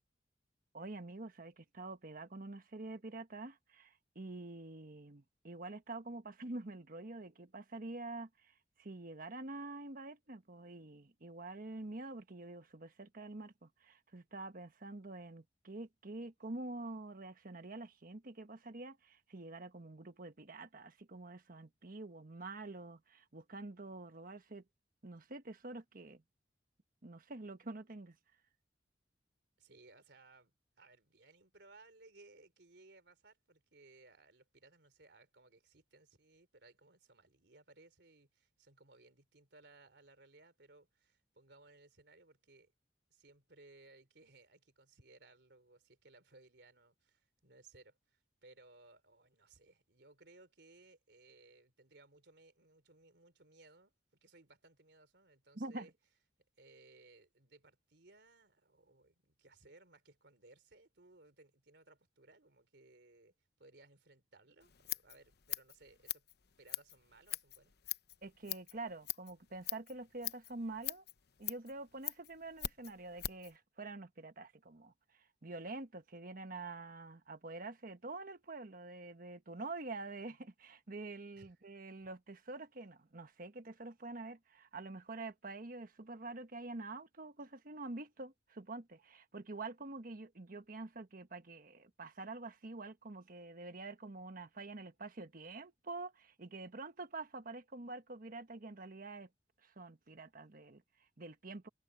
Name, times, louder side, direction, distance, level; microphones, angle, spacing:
voice 1, 0.7-24.6 25.0-26.2 27.0-28.2 55.5-55.9 68.2-71.0 71.4-99.3 99.6-101.7, right 2 dB, 50° right, 1.3 m, -47 dB
voice 2, 29.6-30.5 30.8-42.7 43.1-53.9 54.2-55.9 56.6-63.3 63.6-66.2 66.6-67.7 81.4-81.6, right 2 dB, 70° right, 3.8 m, -62 dB
Scissors, 64.6-73.5, left 13 dB, 65° left, 0.9 m, -43 dB
head